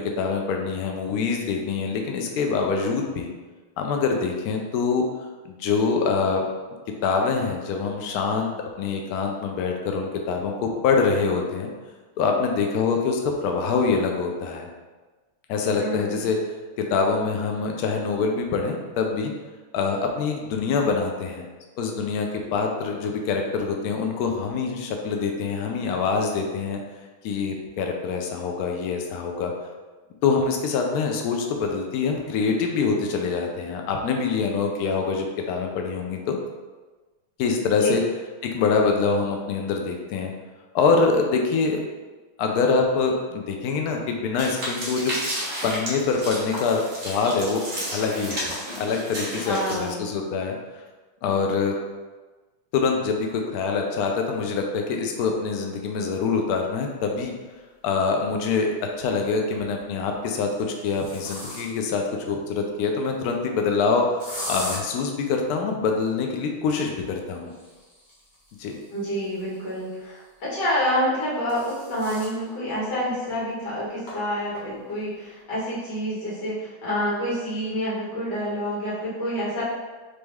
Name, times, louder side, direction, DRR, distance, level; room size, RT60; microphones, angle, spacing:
voice 1, 0.0-3.3 3.8-5.0 5.5-6.5 7.0-8.5 8.8-11.7 12.2-14.7 15.5-16.4 16.8-19.3 19.7-21.5 21.8-26.8 27.2-29.5 30.2-36.4 37.4-38.0 38.4-40.3 40.7-41.8 42.4-45.1 45.6-47.6 47.9-50.6 51.2-51.7 52.7-57.3 57.8-58.7 59.0-67.5 68.6-68.8, left 5 dB, 85° left, 2 dB, 0.8 m, -25 dB
voice 2, 15.8-16.3 37.8-38.0 49.5-50.1 68.9-79.6, equal, 55° left, -8 dB, 2.2 m, -28 dB
sound 1, 44.4-49.9, equal, 45° right, 1.2 m, -32 dB
sound 2, 57.8-57.9 59.4-59.8 60.4-62.0 64.2-64.8 67.4-70.0 71.0-72.4 72.8-72.9 73.3-73.4 74.1-74.2 74.5-74.9, left 1 dB, 35° left, 0.8 m, -38 dB
4.0 x 3.3 x 3.4 m, 1.3 s
omnidirectional pair, 2.2 m